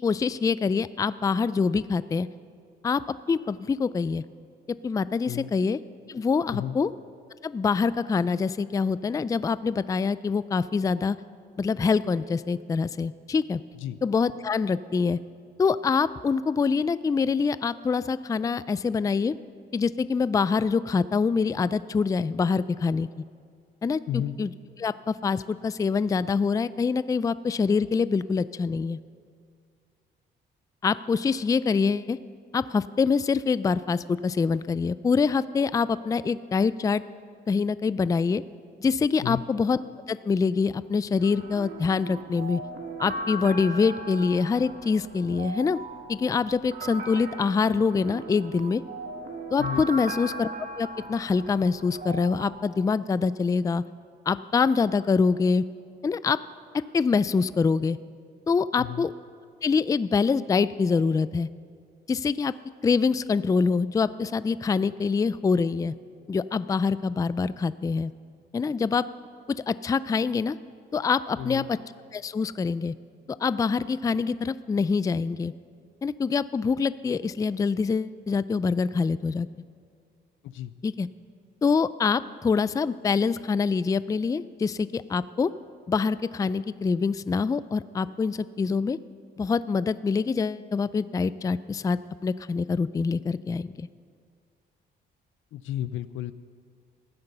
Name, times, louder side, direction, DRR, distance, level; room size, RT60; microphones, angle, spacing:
voice 1, 0.0-2.3 2.8-3.0 3.3-4.2 4.8-5.8 6.1-6.9 7.4-11.2 11.6-13.6 14.0-15.2 15.6-19.3 19.7-23.1 23.8-24.0 24.4-24.5 24.8-29.0 30.8-32.2 32.5-37.0 37.5-38.4 38.8-39.8 40.1-42.6 43.0-45.8 46.1-48.8 49.5-50.5 50.8-53.8 54.3-55.6 56.0-56.4 56.9-58.0 58.5-59.1 59.6-61.5 62.1-62.5 62.8-65.9 66.3-68.1 68.5-69.0 69.5-70.6 70.9-71.8 72.1-72.9 73.4-75.5 76.0-79.5 80.8-81.1 81.6-85.5 85.9-89.0 89.4-93.9, left 5 dB, 15° left, 16 dB, 0.3 m, -25 dB
voice 2, 24.1-24.4 39.2-39.4 49.6-49.9 58.8-59.1 71.4-71.7 80.4-80.7 95.5-96.3, left 11 dB, 80° left, 15 dB, 0.6 m, -32 dB
sound 1, 41.2-52.5, right 1 dB, 55° right, 1.8 m, -38 dB
15.0 x 9.5 x 6.7 m, 2.2 s
cardioid pair, 90°, 20 cm